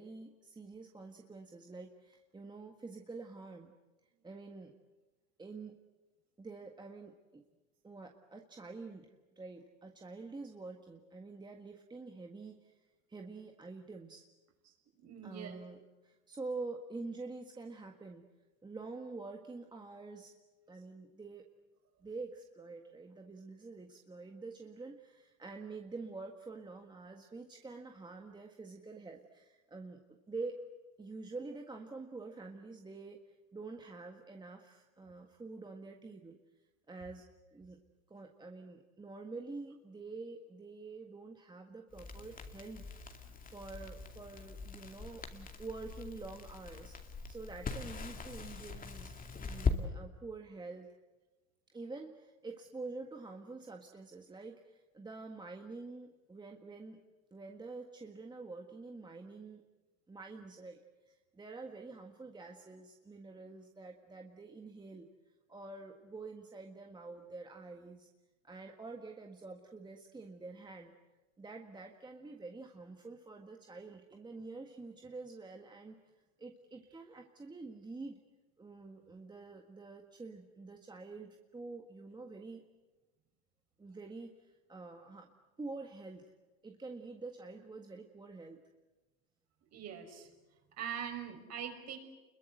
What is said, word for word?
very serious consequences, like, you know, physical harm. I mean, in there, I mean, wha- a child, right? A child is working. I mean, they are lifting heavy, heavy items. Mm, yes. Uh, so injuries can happen. Long working hours. I mean, they they exploit, right? The businesses exploit the children and make them work for long hours, which can harm their physical health. Um, they usually they come from poor families. They don't have enough uh, food on their table, as co- I mean, normally they they don't have the proper health for for you know working long hours, so that can lead to injuries, mm, uh, poor health, even exposure to harmful substances, like the mining. When when when the children are working in mining mines, right, there are very harmful gases, minerals that that they inhale or go inside their mouth, their eyes, and or get absorbed through their skin, their hand. That that can be very harmful for the child in the near future as well, and it it can actually lead, um, the the child the child to, you know, very very uh, ha- poor health. It can lead the child towards very poor health. Yes. And I think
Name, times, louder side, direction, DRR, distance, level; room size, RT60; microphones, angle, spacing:
voice 1, 0.0-3.7 4.2-4.7 5.4-5.8 6.4-7.4 7.8-12.7 13.1-14.2 15.2-18.2 18.6-20.3 20.7-21.5 22.0-30.6 31.0-33.2 33.5-36.4 36.9-37.8 38.1-42.8 43.5-47.0 47.3-50.9 51.7-57.0 57.3-59.6 60.1-60.8 61.1-65.1 65.5-68.1 68.4-70.9 71.4-76.0 76.4-78.2 78.6-82.6 83.8-85.3 85.6-86.2 86.6-88.6, right 3 dB, 10° right, 3 dB, 1.6 m, -47 dB
voice 2, 15.0-15.6 89.7-90.3 90.8-92.0, right 8 dB, 40° right, 4 dB, 5.7 m, -42 dB
Crackle, 41.9-49.8, left 4 dB, 20° left, 2.4 m, -41 dB
28.5 x 22.0 x 7.9 m, 1.2 s
supercardioid pair, 120°, 41 cm